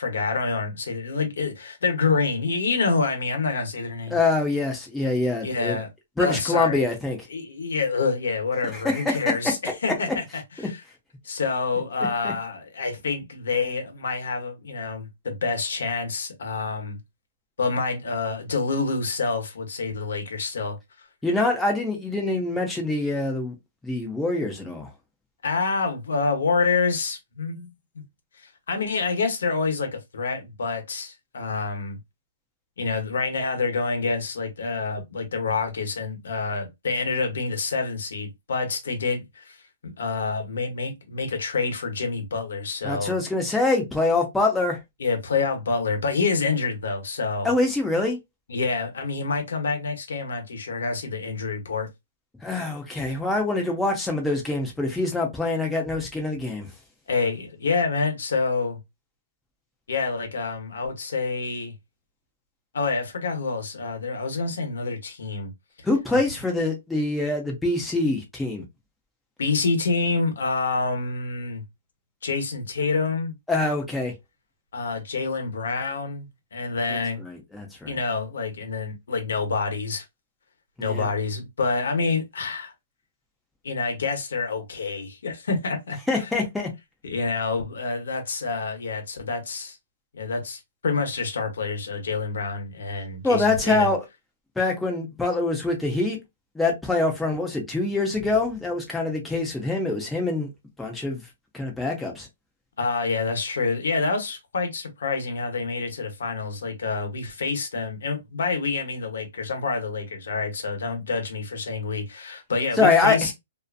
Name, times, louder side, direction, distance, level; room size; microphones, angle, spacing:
voice 1, 0.0-4.2 5.4-5.9 6.2-6.9 7.3-10.8 11.2-17.0 17.6-21.1 25.4-28.0 28.7-32.0 32.8-39.6 39.8-43.1 45.0-47.5 48.5-51.9 57.1-58.8 59.9-61.7 62.7-65.5 69.4-71.6 72.2-73.3 74.7-77.2 77.9-80.0 80.8-82.7 83.6-86.3 87.0-89.8 90.1-93.9 102.8-113.3, left 4 dB, 85° left, 0.9 m, -27 dB
voice 2, 4.1-5.8 6.2-7.2 8.8-9.2 10.6-10.7 12.2-12.3 21.2-23.5 23.8-24.9 42.8-44.8 47.4-48.2 52.4-56.7 65.8-68.6 73.5-74.1 77.2-78.0 80.8-81.1 86.1-86.7 93.2-94.0 94.6-96.2 96.6-100.5 100.8-101.2 101.5-102.3 112.8-113.3, left 3 dB, 5° left, 0.5 m, -24 dB
2.6 x 2.4 x 2.3 m
hypercardioid pair, 165°, 0 cm